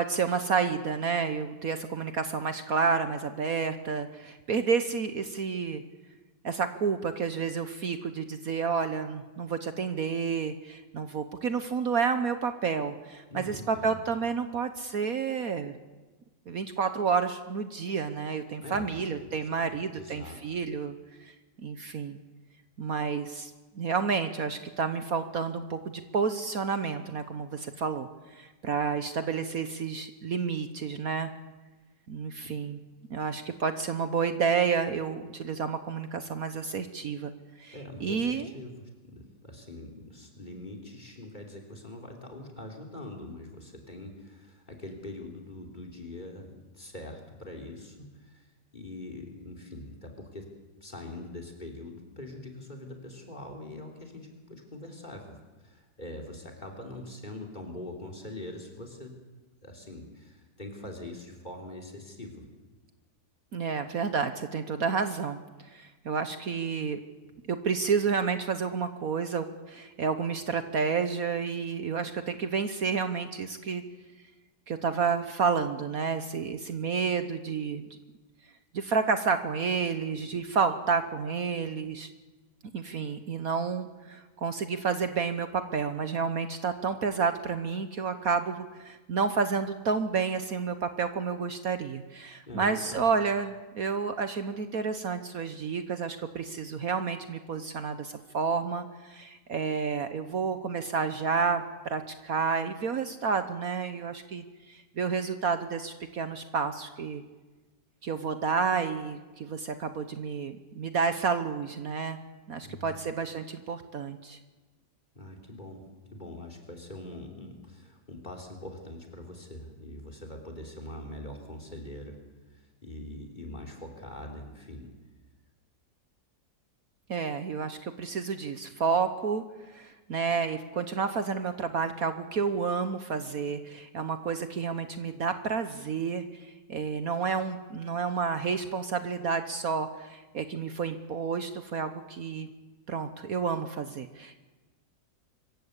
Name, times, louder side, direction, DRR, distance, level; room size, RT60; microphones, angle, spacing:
voice 1, 0.0-5.8 6.4-15.7 16.5-21.0 21.2-22.2 22.8-28.1 28.3-31.3 32.1-32.8 33.1-37.3 37.6-37.7 38.0-38.5 63.5-65.4 65.7-67.0 67.5-73.8 74.7-77.8 78.7-82.1 82.7-107.2 108.0-112.2 112.5-114.4 127.1-129.4 129.7-142.5 142.9-144.4, right 5 dB, 60° right, 9 dB, 1.4 m, -30 dB
voice 2, 13.3-14.0 18.6-19.1 19.4-20.5 37.7-48.5 48.7-50.5 50.8-59.2 59.6-62.4 67.2-67.4 92.5-93.0 112.6-113.0 115.2-122.2 122.5-124.9, left 1 dB, 25° left, 2 dB, 3.6 m, -43 dB
25.0 x 15.0 x 8.2 m, 1.2 s
omnidirectional pair, 1.9 m